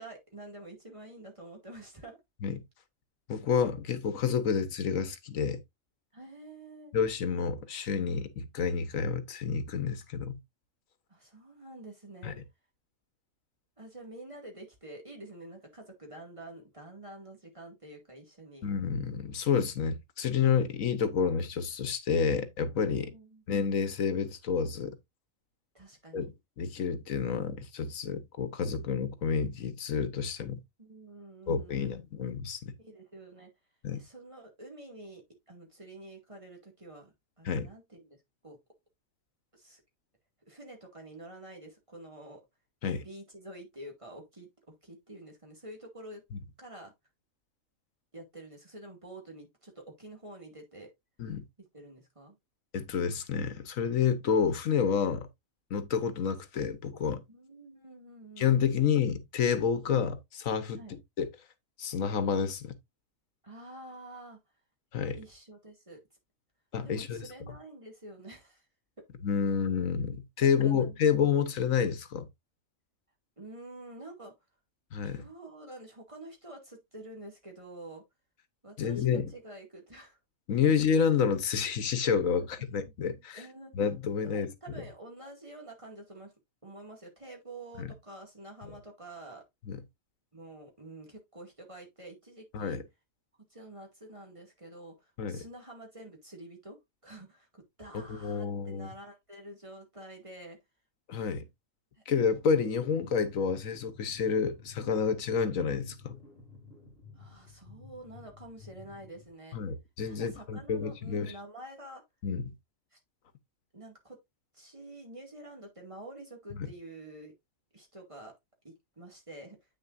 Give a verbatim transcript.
何でも一番いいんだと思ってました。はい。僕は結構家族で釣りが好きで、へえ。両親も週にいっかい、にかいは釣りに行くんですけど、あ、そうなんですね。はい。あ、じゃあみんなでできていいですね。なんか家族団らん、団らんの時間っていうか一緒うに。ん、そうですね。釣りのいいところの一つとして、やっぱりうん、年齢、性別問わず確かに。できるっていうのは一つ、こう家族のコミュニティツールとしてもすうん、ごくいいなと思いますね。いいですよね。え、はい。その海にあの釣りに行かれるときは、あれはい。なんて言うんですか、こう、す船とかに乗らないです。このはい。ビーチ沿いっていうか、沖、沖っていうんですかね。そういうところからやってるんですか？それともボートにちょっと沖の方に出てうん。行ってるんですか？えっとですね、それで言うと、船は乗ったことなくて、僕は。うんうんうん基本的に堤防かサーフっうん。はい。て言って砂浜ですね。ああ、はい。一緒です。つあ、一でも緒ですか？釣れないんですよね。うーん。堤防、堤防も釣れないですか？うーん、なんか、どはい。うなんでしょう。他の人は釣ってるんですけど、私た全然、ちが行くと、ニュージーランドの釣り事情がわかんないんで、うん、なんとも言えないでもですけど。多分同じような感じだと思います思いますよ。堤防はい。とか砂浜とか、もう、うん、結構人がいて、一時期、はい。こっちの夏なんですけど、はい。砂浜全部釣り人がこうダあーっての並んでる状態で、ーはい。けどやっぱり日本海とは生息している魚が違うんじゃないですか。ああ、そうなのかもしれないですね。はい。全ただ然環境が魚の、うん、違うし。名前が、うん。なんかこっち、ニュージーランドってマオリ族ってはい。いう人がいまして、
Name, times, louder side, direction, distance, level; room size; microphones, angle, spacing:
voice 1, 0.0-2.2 6.1-6.9 11.1-12.4 13.8-18.7 23.0-23.4 25.7-26.3 30.8-32.0 32.8-33.5 33.9-38.1 38.4-38.6 39.5-39.8 40.5-42.4 43.0-44.5 44.8-46.2 46.6-46.9 48.1-50.9 51.7-52.4 57.3-58.5 58.8-58.9 60.7-61.0 63.4-64.4 65.2-66.0 66.8-68.6 70.4-70.9 73.4-74.3 75.0-78.0 78.6-80.2 80.6-80.7 82.4-82.9 83.3-83.7 84.2-86.3 86.6-89.4 90.3-92.8 93.4-100.6 102.0-102.1 107.2-109.6 110.1-112.0 112.9-113.0 113.7-114.2 114.5-117.3 117.7-118.3 118.6-119.6, right 1 dB, 25° right, 2.2 m, -48 dB
voice 2, 3.3-5.6 6.9-10.4 12.2-12.3 18.6-23.1 23.5-24.9 26.1-26.2 26.6-30.6 31.5-32.7 33.8-34.0 37.4-37.7 42.8-43.0 46.3-46.4 51.2-51.4 52.7-55.3 55.7-57.2 58.4-60.8 61.2-61.3 61.8-62.7 64.9-65.2 66.7-67.3 69.2-72.3 74.9-75.2 78.8-79.3 80.5-83.5 83.7-84.8 87.8-87.9 89.6-89.8 92.5-92.8 95.2-95.4 97.9-98.9 101.1-101.4 102.1-106.2 109.5-111.3 112.2-112.5 116.6-116.7, left 6 dB, 80° left, 1.4 m, -29 dB
Synth Suspense Scary Background Ambient, 102.5-109.3, left 4 dB, 45° left, 2.2 m, -53 dB
8.4 x 6.5 x 2.5 m
omnidirectional pair, 1.4 m